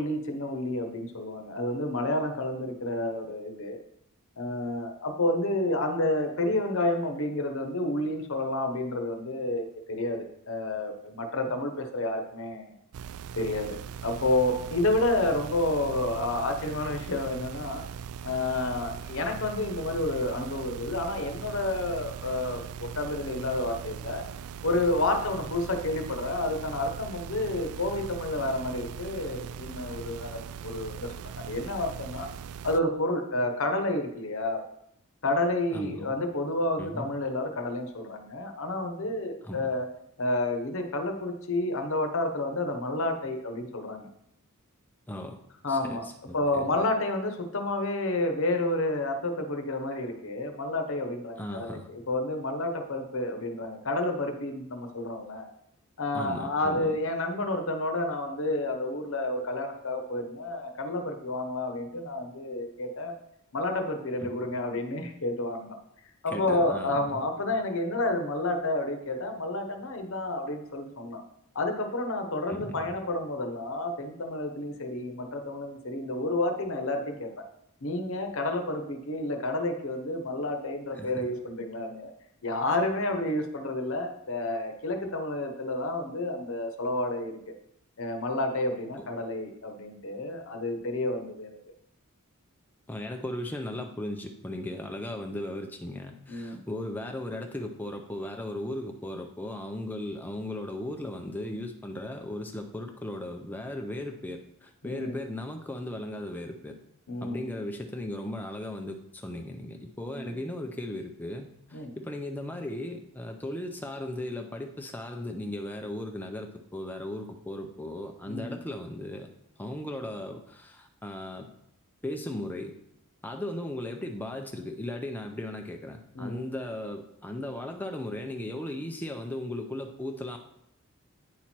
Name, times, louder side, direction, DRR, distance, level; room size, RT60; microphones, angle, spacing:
voice 1, 0.0-3.8 4.4-12.7 13.3-13.8 14.0-17.8 18.2-24.2 24.6-32.3 32.6-34.6 35.2-39.9 40.2-44.1 45.6-46.0 46.3-55.5 56.0-63.1 63.5-65.8 66.2-71.2 71.5-77.4 77.8-82.1 82.4-87.5 88.0-91.6 96.3-96.6 104.8-105.2 107.1-107.5 110.1-110.4 111.7-111.9 118.3-118.6 126.1-126.4, left 2 dB, 60° left, 5 dB, 0.9 m, -30 dB
sound 1, 12.9-32.8, right 7 dB, 75° right, 0.3 m, -40 dB
voice 2, 35.7-36.1 36.8-37.1 39.4-39.7 45.1-45.4 45.7-46.7 51.4-51.9 56.1-56.9 64.2-64.3 66.3-67.2 72.5-72.9 80.9-81.2 89.0-89.1 92.9-106.8 107.2-119.3 119.6-121.5 122.0-122.8 123.2-130.4, left 1 dB, 10° left, 3 dB, 0.5 m, -37 dB
9.3 x 4.4 x 4.4 m, 0.77 s
head